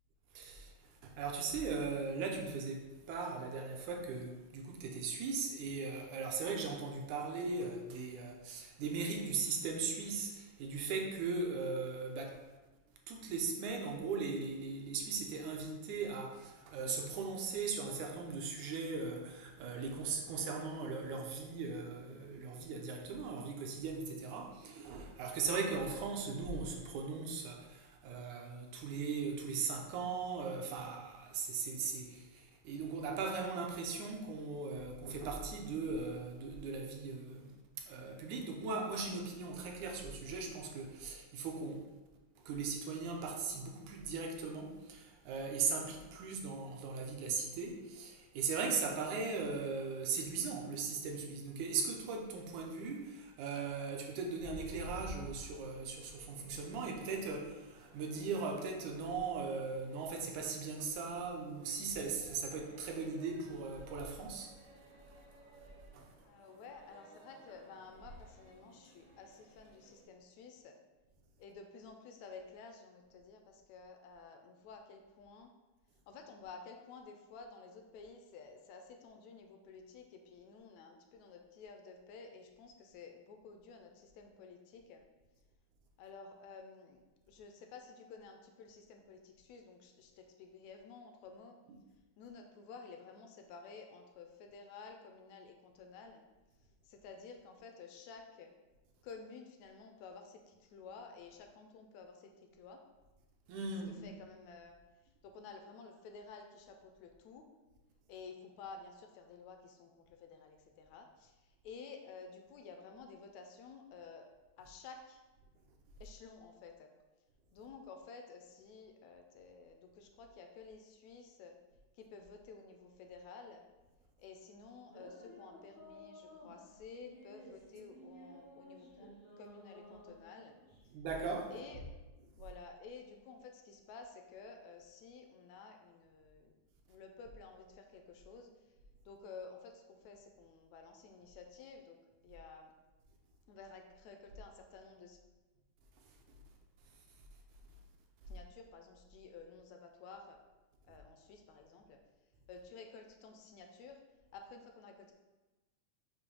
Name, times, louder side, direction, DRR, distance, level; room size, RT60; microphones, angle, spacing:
voice 1, 0.3-12.3 13.1-37.5 37.8-41.8 42.5-64.5 65.9-66.1 103.5-104.0 130.9-131.5, right 4 dB, 80° right, 2 dB, 2.1 m, -38 dB
sound 1, 54.4-70.0, right 1 dB, 60° right, 1.1 m, -54 dB
voice 2, 66.2-70.8 71.4-75.5 76.1-85.0 86.0-91.6 92.2-96.2 96.8-98.5 99.0-102.8 104.0-104.8 105.2-107.4 108.1-114.3 114.6-115.2 116.0-116.9 117.5-121.5 122.0-123.6 124.2-130.6 131.5-131.9 132.4-136.5 136.9-138.5 139.0-142.0 142.2-142.7 143.5-145.2 148.3-150.4 150.9-152.0 152.5-154.0 154.3-155.1, left 4 dB, 80° left, 4 dB, 1.7 m, -53 dB
sound 2, 124.9-130.8, left 1 dB, 40° left, 0.6 m, -55 dB
6.7 x 2.7 x 5.3 m, 1.2 s
omnidirectional pair, 3.5 m